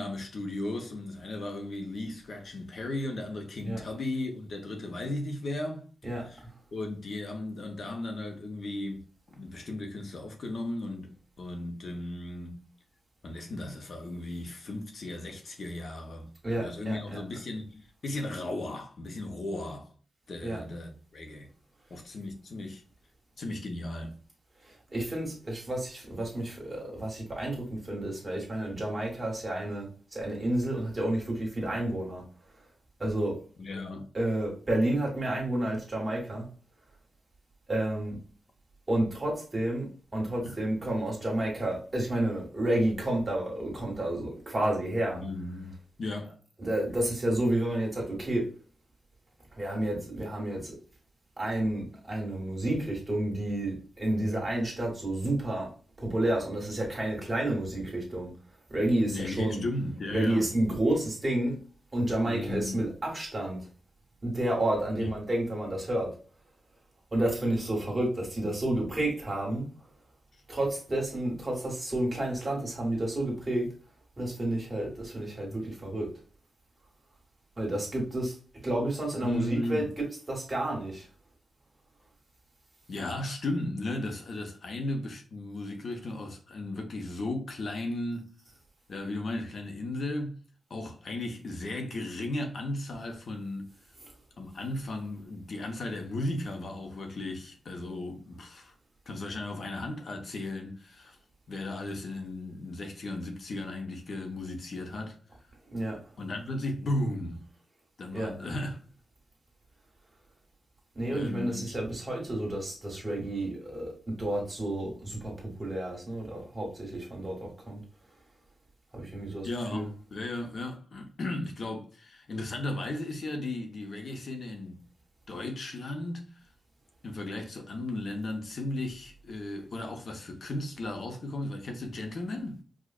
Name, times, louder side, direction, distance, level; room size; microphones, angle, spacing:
voice 1, 0.0-6.4 6.7-12.6 13.2-16.3 16.6-19.9 20.3-21.5 21.9-22.8 23.4-24.2 33.6-34.1 40.4-40.6 45.1-46.4 59.0-60.5 62.2-62.8 65.0-65.1 79.2-79.9 82.9-88.4 88.9-90.4 90.7-93.7 94.4-98.7 99.1-101.2 101.5-105.2 106.2-107.5 108.0-108.8 111.1-111.7 119.4-124.8 125.3-126.5 127.0-132.6, left 2 dB, 55° left, 0.9 m, -36 dB
voice 2, 6.0-6.5 16.4-17.2 20.4-20.6 24.6-32.2 33.0-33.4 34.1-36.5 37.7-38.2 38.9-45.2 46.6-48.5 49.5-50.8 51.4-55.7 56.0-58.3 58.7-59.6 60.1-61.6 61.9-63.7 64.2-66.2 67.1-69.7 70.5-73.7 74.2-76.1 77.6-78.4 78.6-81.1 105.7-106.0 108.1-108.3 110.9-117.8 118.9-119.9, right 1 dB, 25° right, 1.7 m, -30 dB
4.9 x 2.4 x 2.4 m
wide cardioid pair, 140°, 0 cm